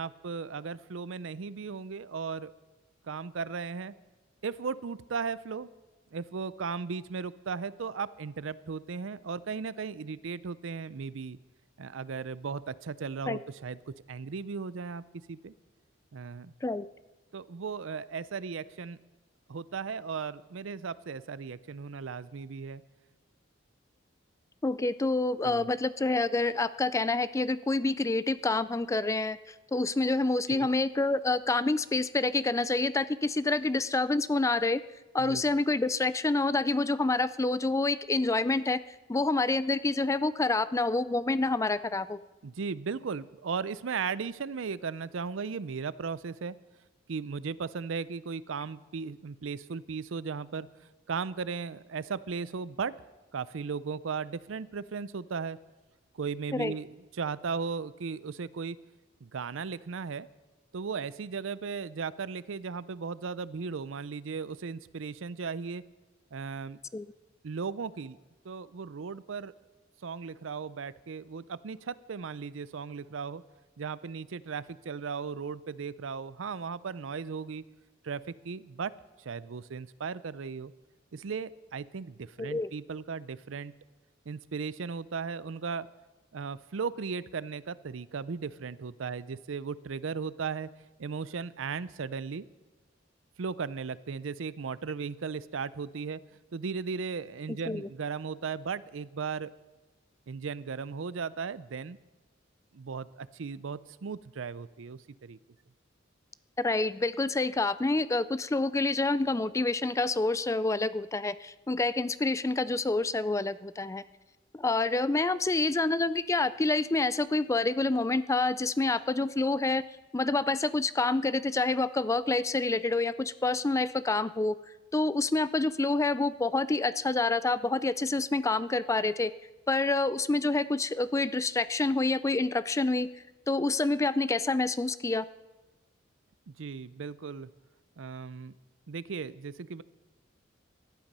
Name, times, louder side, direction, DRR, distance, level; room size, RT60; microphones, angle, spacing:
voice 1, 0.0-2.5 3.1-3.9 4.4-5.7 6.1-11.4 11.8-13.8 14.1-15.5 16.1-16.5 17.3-19.0 19.5-22.8 25.4-25.7 30.5-30.7 35.2-35.4 42.4-46.6 47.1-52.9 53.3-55.6 56.1-58.8 59.2-60.3 60.7-65.8 66.3-66.8 67.4-68.2 68.4-69.5 70.0-73.4 73.8-77.6 78.0-78.9 79.2-80.7 81.1-83.7 84.3-85.9 86.3-90.7 91.0-92.5 93.4-96.2 96.5-99.5 100.3-102.0 102.7-105.4 136.5-137.5 138.0-138.6 138.9-139.8, right 5 dB, 80° right, 18 dB, 0.5 m, -36 dB
voice 2, 24.6-34.8 35.1-38.8 39.1-42.2 56.5-56.7 66.9-67.1 82.4-82.7 97.7-97.9 106.6-114.0 114.5-119.8 120.1-124.6 124.9-129.3 129.7-133.1 133.5-135.2, left 2 dB, 15° left, 16 dB, 0.4 m, -27 dB
17.5 x 12.0 x 5.5 m, 1.2 s
head